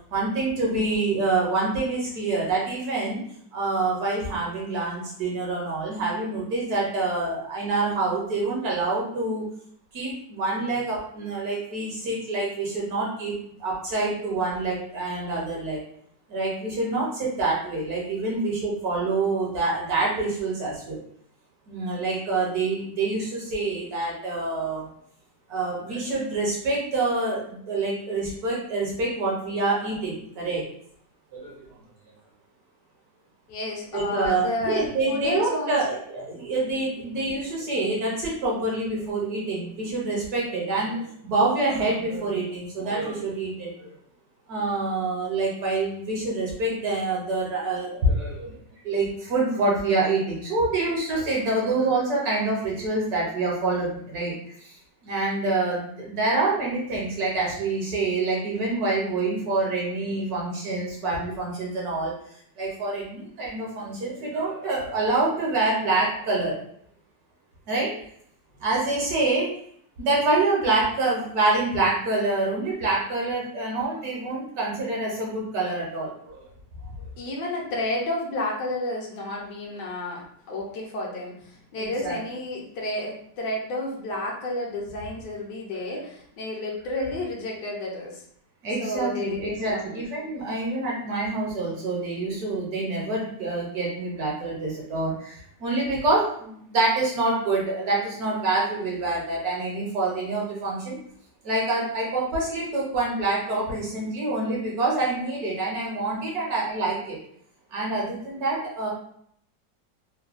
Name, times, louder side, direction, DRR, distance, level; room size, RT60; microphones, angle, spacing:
voice 1, 0.1-3.2 3.5-9.4 9.9-15.8 16.3-21.0 21.7-24.9 25.5-30.6 31.3-31.6 33.9-43.9 44.5-48.6 48.8-54.7 55.0-62.1 62.6-66.6 67.7-67.9 68.6-69.5 70.0-76.4 76.8-76.9 81.8-82.2 85.7-85.8 88.6-101.0 101.4-107.2 107.7-108.9, right 2 dB, 65° right, -4 dB, 1.1 m, -26 dB
voice 2, 33.5-35.8 77.2-88.2 88.8-89.9, left 1 dB, 70° left, -2 dB, 1.2 m, -31 dB
3.2 x 2.1 x 2.4 m, 0.66 s
omnidirectional pair, 2.0 m